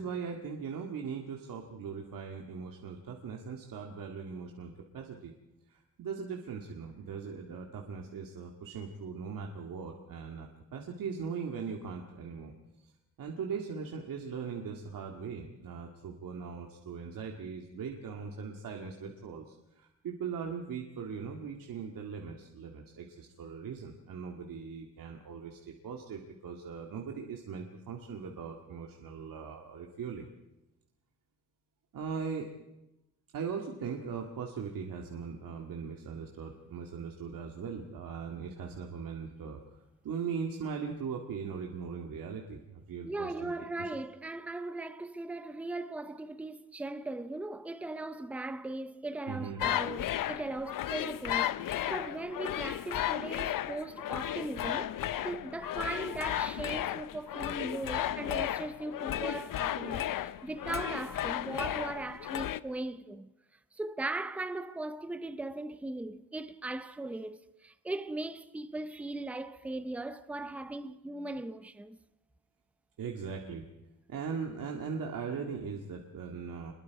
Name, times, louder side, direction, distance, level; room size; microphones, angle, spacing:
voice 1, 0.0-5.3 5.7-12.5 13.2-30.3 31.9-32.5 33.3-39.6 40.0-43.9 49.3-49.7 73.0-73.7 74.1-76.7, right 6 dB, 70° right, 2.1 m, -40 dB
voice 2, 43.0-54.9 55.2-63.3 63.7-72.0, right 2 dB, 5° right, 0.6 m, -38 dB
sound 1, 49.6-62.6, left 12 dB, 70° left, 0.7 m, -34 dB
27.0 x 22.0 x 4.7 m
wide cardioid pair, 170°, 34 cm